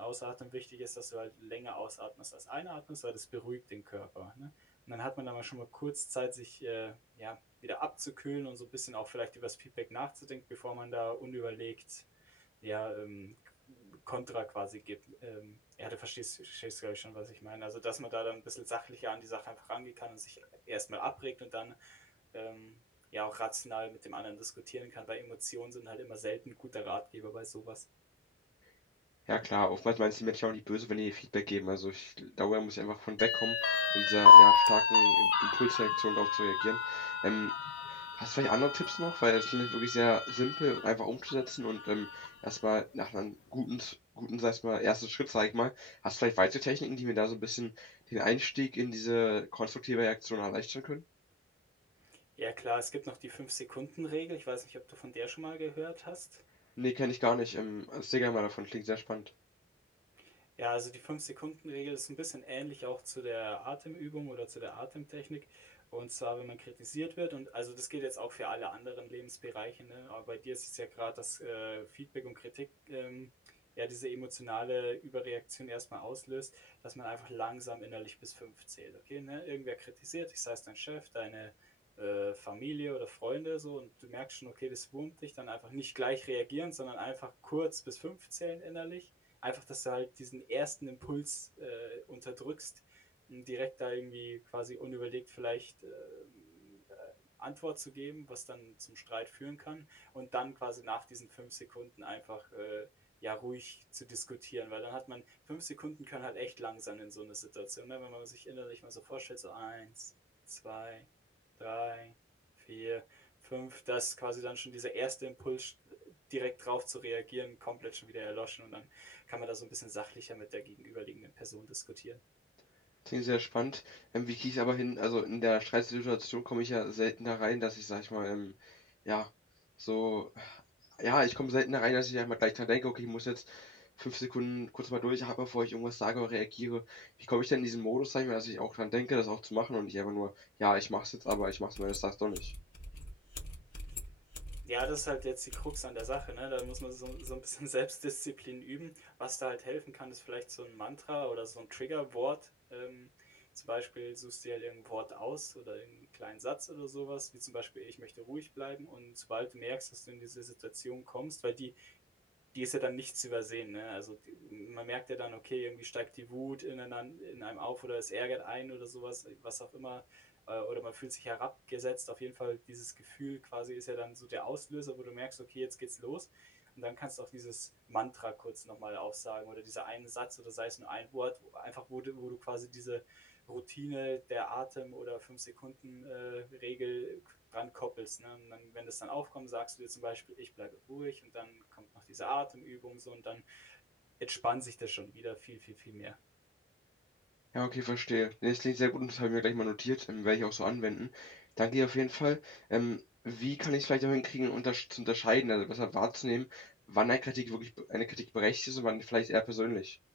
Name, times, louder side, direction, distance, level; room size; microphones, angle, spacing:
voice 1, 0.0-4.5 4.9-13.4 13.7-22.8 23.1-27.8 52.0-56.4 60.2-81.7 82.0-89.1 89.4-97.1 97.4-102.9 103.2-110.1 110.5-111.1 111.6-112.1 112.6-122.2 144.6-162.0 162.5-193.8 194.2-196.2, right 1 dB, 15° right, 0.9 m, -42 dB
voice 2, 29.3-37.5 37.9-51.0 56.8-59.2 123.1-129.3 129.8-130.6 131.0-142.5 197.5-210.0, left 2 dB, 25° left, 0.6 m, -33 dB
sound 1, 33.2-40.8 41.3-41.4 41.8-42.4, left 8 dB, 80° left, 0.4 m, -26 dB
sound 2, 141.3-147.4, left 1 dB, 50° left, 1.1 m, -45 dB
2.7 x 2.0 x 3.6 m
head